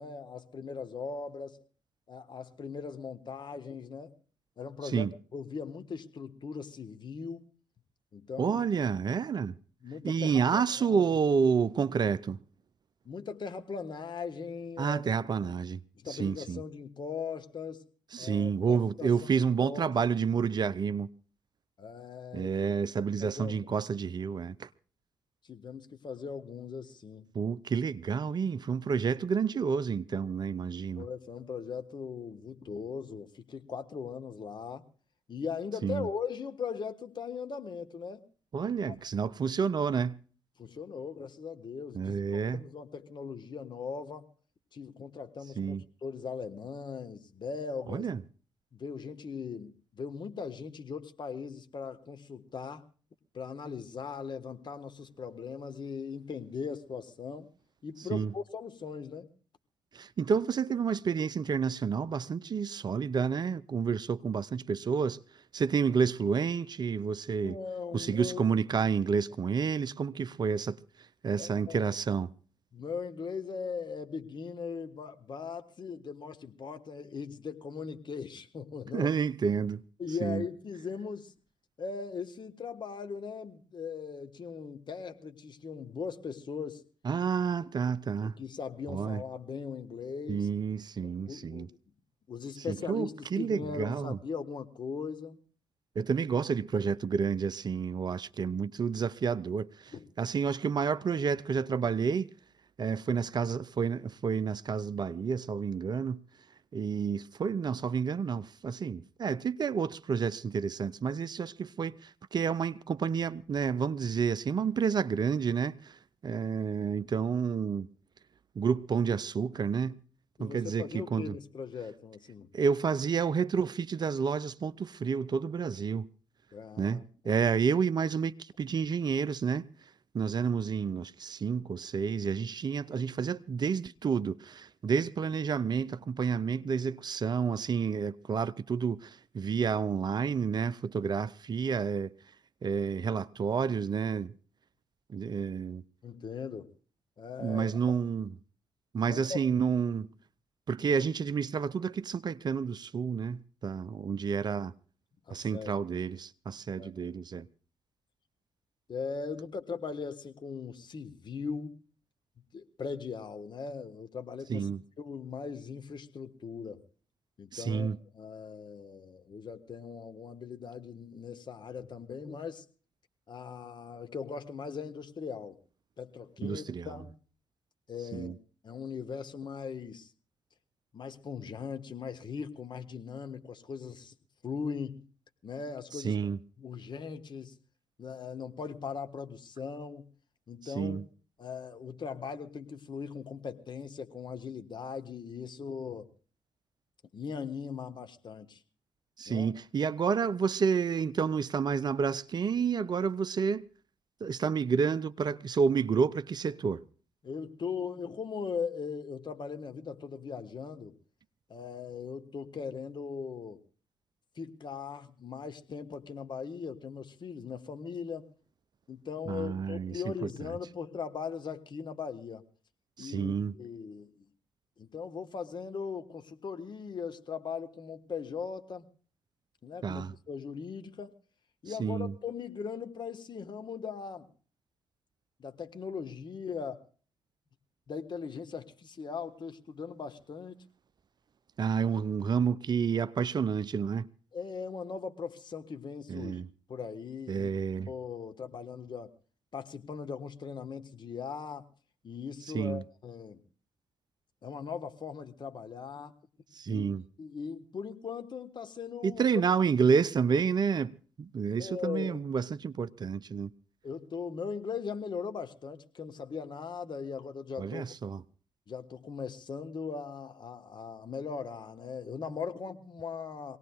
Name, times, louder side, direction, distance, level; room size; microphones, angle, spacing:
voice 1, 0.0-1.6 2.1-4.1 4.6-7.5 8.1-8.6 9.8-11.0 13.0-15.1 15.4-15.5 15.9-17.8 18.2-19.3 19.6-19.9 21.8-22.5 23.2-23.8 25.4-27.3 30.9-34.8 35.3-38.2 38.7-38.9 40.6-42.2 42.5-44.3 44.7-48.1 48.7-52.8 53.3-57.5 57.8-59.3 67.4-68.6 71.3-71.9 72.7-79.1 80.0-81.3 81.8-86.8 88.2-90.5 91.0-91.8 92.3-95.4 99.9-100.1 120.4-122.5 126.5-127.4 146.0-146.7 147.2-147.8 149.1-149.4 155.3-155.8 156.8-157.1 158.9-161.8 162.5-166.8 167.4-172.6 173.3-175.6 176.0-177.1 177.9-178.3 178.6-180.1 180.9-184.1 184.4-185.0 185.4-186.2 186.6-187.5 188.0-190.0 190.5-191.0 191.4-196.1 197.1-198.6 199.3-199.5 207.2-210.9 211.5-213.6 214.4-218.3 218.9-222.4 223.0-224.3 224.8-228.9 229.6-231.1 231.6-234.3 235.4-236.8 237.9-240.6 244.3-246.4 246.7-247.5 247.9-249.1 249.5-251.6 252.0-253.4 254.4-256.1 256.7-256.9 257.2-259.2 261.6-262.2 263.8-267.8 268.7-273.6, left 5 dB, 45° left, 1.4 m, -39 dB
voice 2, 8.4-9.6 10.0-12.4 14.8-15.8 16.1-16.6 18.1-21.1 22.3-24.7 27.3-31.1 35.8-36.1 38.5-40.2 41.9-42.6 45.6-45.8 47.9-48.2 58.1-58.3 59.9-65.2 65.5-67.6 67.9-70.8 71.2-72.3 78.9-79.8 80.2-80.4 87.0-88.3 88.9-89.2 90.3-91.7 92.6-94.2 96.0-102.3 102.8-106.2 106.7-117.9 118.6-120.0 120.4-121.4 122.5-126.1 126.8-129.7 130.1-142.1 142.6-144.3 145.1-145.8 147.4-148.3 148.9-150.1 150.7-154.7 155.3-157.5 164.5-164.8 167.5-168.0 176.4-176.9 178.1-178.3 185.9-186.4 190.6-191.0 199.2-203.6 204.2-206.8 219.3-220.0 223.0-223.6 229.8-230.1 231.8-232.1 241.6-244.1 246.1-246.5 247.3-247.9 252.5-252.8 256.5-257.0 259.0-263.5 267.6-268.2, right 6 dB, 40° right, 0.6 m, -30 dB
24.5 x 18.0 x 2.4 m
figure-of-eight pair, 40°, 11 cm